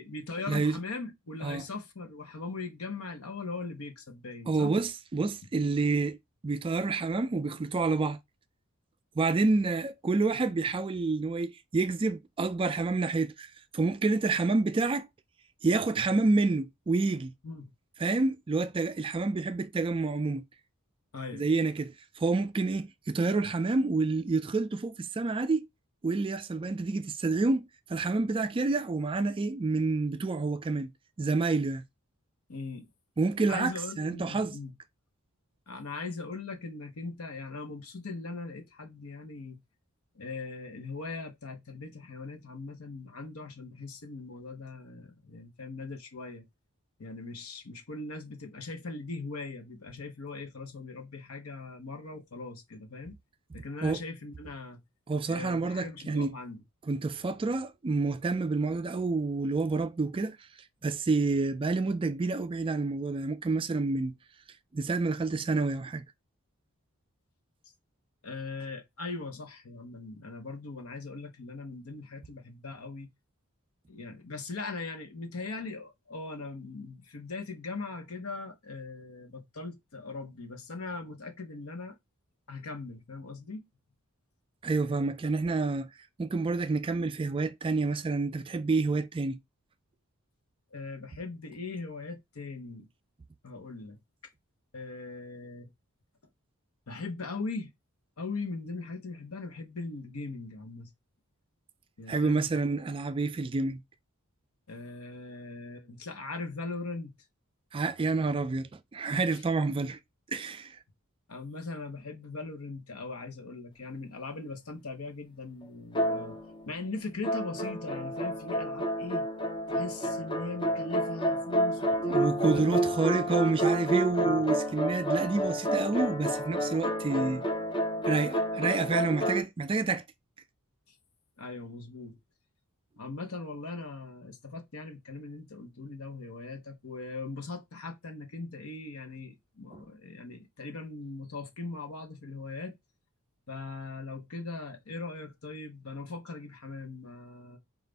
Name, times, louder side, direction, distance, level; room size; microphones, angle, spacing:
voice 1, 0.0-4.7 17.4-17.7 21.1-21.5 32.5-32.9 33.5-34.7 35.7-39.6 40.1-46.4 47.0-53.2 53.5-54.8 55.3-56.6 68.2-73.1 73.9-82.0 82.5-83.7 90.7-92.9 93.4-94.0 94.7-95.7 96.9-97.7 98.2-100.9 102.0-102.6 104.7-107.1 109.3-109.4 111.3-116.4 116.7-119.3 119.7-122.9 124.2-124.4 131.4-132.2 133.0-142.8 143.5-147.6, left 3 dB, 75° left, 0.9 m, -40 dB
voice 2, 4.5-6.2 6.4-8.2 9.2-15.1 15.6-17.3 18.0-20.4 21.3-25.7 26.0-30.9 31.2-31.8 33.2-34.5 53.8-54.0 55.1-56.3 56.9-60.5 60.8-64.2 64.7-66.0 84.6-85.9 86.2-89.4 102.1-103.8 107.7-110.0 110.3-110.8 122.1-127.4 128.1-130.0 139.7-139.8, right 3 dB, 25° right, 0.3 m, -28 dB
Dramyin Drive, 116.0-116.8 117.2-129.4, right 1 dB, 20° left, 0.6 m, -29 dB
5.0 x 2.4 x 3.3 m
head